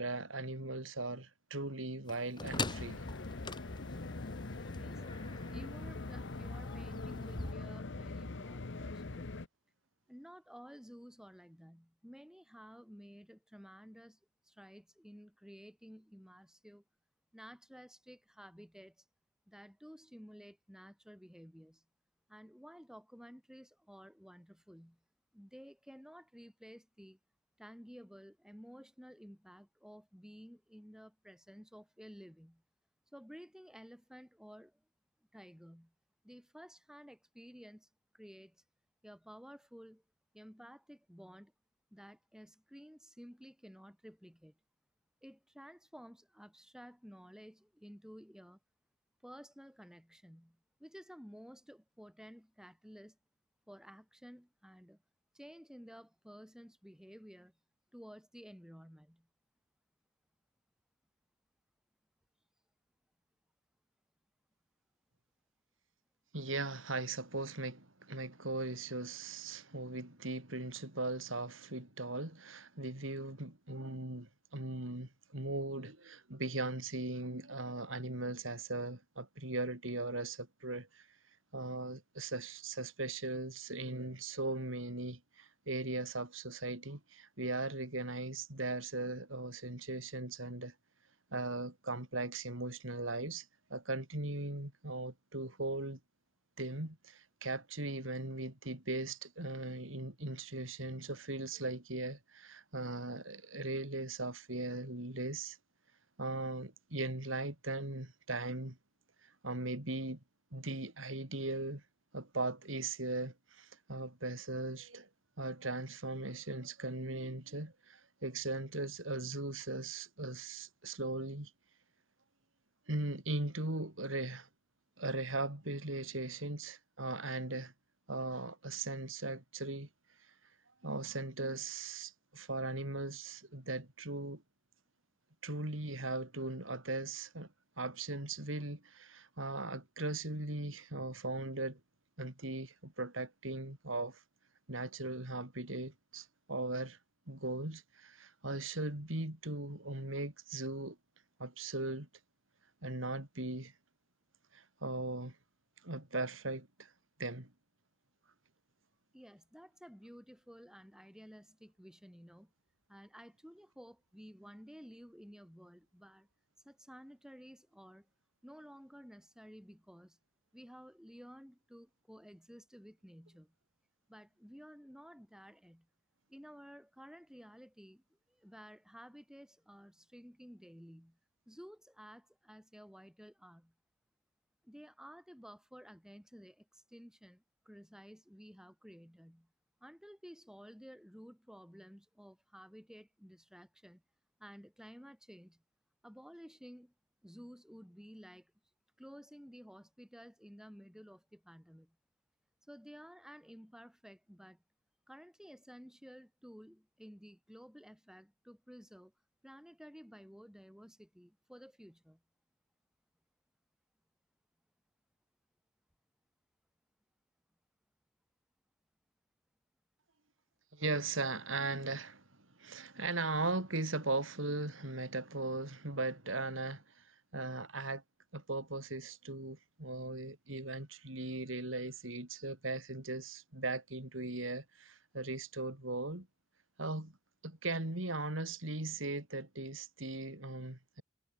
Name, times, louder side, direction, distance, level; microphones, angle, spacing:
voice 1, 0.0-3.0 66.3-81.1 81.5-90.7 91.3-96.0 96.6-105.6 106.2-108.8 109.2-110.2 110.5-111.8 112.1-115.1 115.4-121.5 122.9-124.5 125.0-127.7 128.1-129.9 130.8-134.4 135.4-137.5 137.8-141.8 142.2-144.2 144.7-147.0 147.3-151.0 151.4-152.1 152.8-153.7 154.5-155.3 155.8-156.9 157.2-157.5 220.7-222.2 222.6-226.8 227.3-228.0 228.3-236.3 236.8-237.1 237.4-241.0, right 2 dB, 85° right, 4.4 m, -38 dB
sound 1, 2.1-7.5, left 3 dB, 20° left, 6.0 m, -44 dB
sound 2, 2.4-9.5, left 3 dB, 65° left, 0.9 m, -42 dB
voice 2, 4.8-5.1 5.5-9.4 10.1-14.2 14.4-16.8 17.3-19.0 19.5-21.8 22.3-25.0 25.3-27.2 27.6-32.6 33.1-34.8 35.3-35.9 36.2-37.9 38.1-38.6 39.0-40.0 40.3-41.5 41.9-44.6 45.2-48.6 49.2-53.2 53.7-55.0 55.3-57.5 57.9-59.3 159.1-162.5 162.9-166.3 166.6-168.1 168.4-170.2 170.5-173.5 174.1-175.9 176.3-178.0 178.3-181.2 181.5-183.7 184.6-189.5 189.8-194.0 194.4-195.6 196.0-196.9 197.2-198.5 199.0-202.0 202.7-204.6 205.1-209.1 209.4-212.2, equal, 5° right, 6.7 m, -54 dB
head